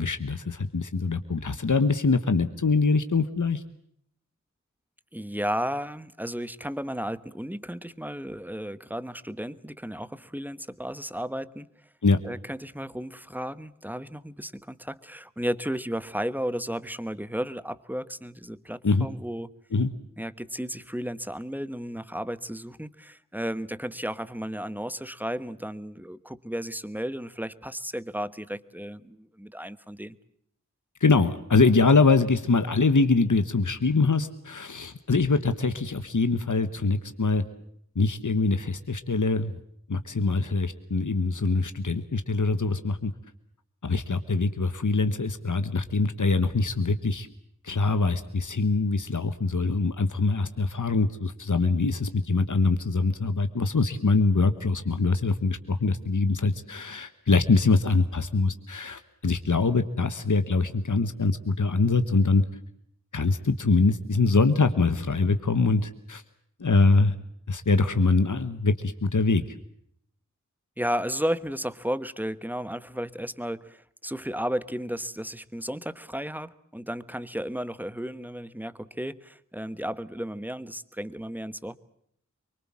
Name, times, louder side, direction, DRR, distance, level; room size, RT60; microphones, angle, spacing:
voice 1, 0.0-3.6 12.0-12.2 18.8-19.1 19.7-19.9 31.0-37.4 37.9-39.5 39.9-43.1 43.8-47.3 47.6-62.5 63.1-66.2 66.6-67.1 67.5-69.4, left 3 dB, 75° left, 10 dB, 1.2 m, -23 dB
voice 2, 5.1-11.7 12.2-19.5 20.2-30.2 70.8-81.8, equal, 5° right, 14 dB, 1.2 m, -33 dB
25.5 x 23.5 x 7.4 m, 0.70 s
wide cardioid pair, 40°, 31 cm